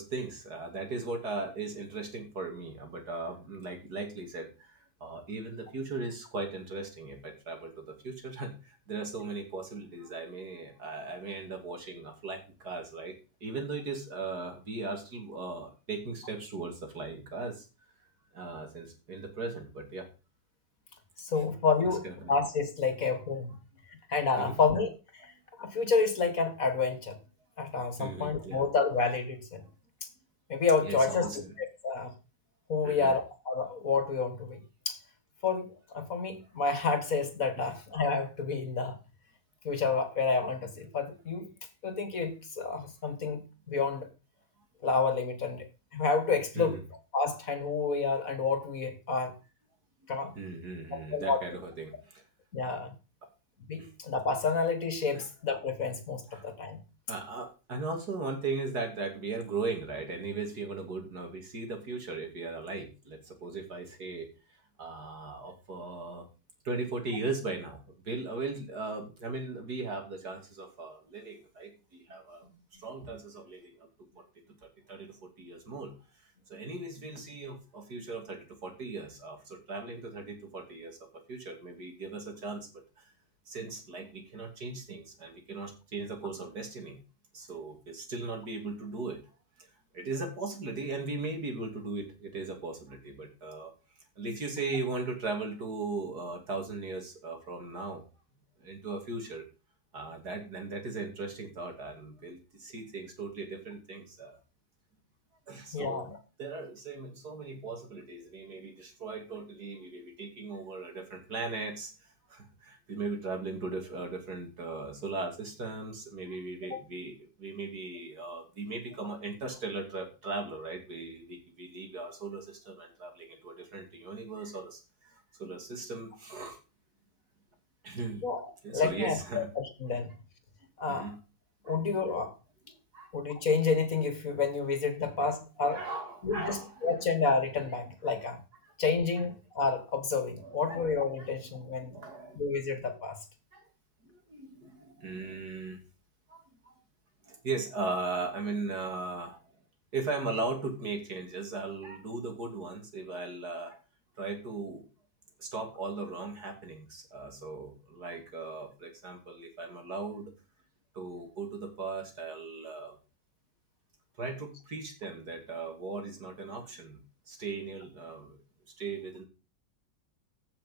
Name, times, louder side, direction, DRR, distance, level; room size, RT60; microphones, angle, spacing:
voice 1, 0.0-13.1 13.4-17.7 18.3-20.1 21.4-21.5 21.8-22.3 24.3-24.6 28.0-28.6 30.8-31.5 32.8-33.2 37.6-37.7 46.5-46.8 50.3-52.2 53.8-53.9 55.1-55.3 56.3-56.4 57.1-64.3 64.8-66.2 66.6-72.5 72.7-73.9 74.2-74.3 74.6-75.9 76.5-81.0 81.3-83.1 83.5-87.0 87.3-89.2 89.9-93.7 94.2-98.0 98.6-99.4 99.9-104.4 105.5-111.9 112.3-125.1 125.4-126.6 127.8-128.3 128.6-129.5 130.9-131.1 131.6-131.8 132.9-133.1 135.7-136.9 138.6-138.7 140.4-140.8 141.2-142.4 143.5-143.6 144.0-145.8 146.3-146.7 147.3-149.4 149.9-153.8 154.2-154.9 155.4-160.3 160.9-163.0 164.2-167.0 167.3-168.4 168.8-169.2, right 3 dB, 60° right, 4 dB, 3.4 m, -38 dB
voice 2, 21.2-23.5 24.1-25.3 25.6-27.1 27.6-29.6 30.0-30.1 30.5-31.3 31.6-32.1 32.7-34.6 34.9-35.0 35.4-39.0 39.7-41.5 41.8-44.1 44.8-45.6 45.9-46.8 47.1-49.3 50.1-50.3 50.9-51.4 52.5-52.9 53.7-56.8 105.7-106.1 116.7-116.8 128.2-130.1 130.8-131.1 131.7-132.3 133.1-135.8 136.2-138.4 138.8-142.0 142.4-143.2, left 4 dB, 50° left, 9 dB, 1.9 m, -29 dB
14.5 x 6.0 x 5.5 m, 0.32 s
omnidirectional pair, 1.9 m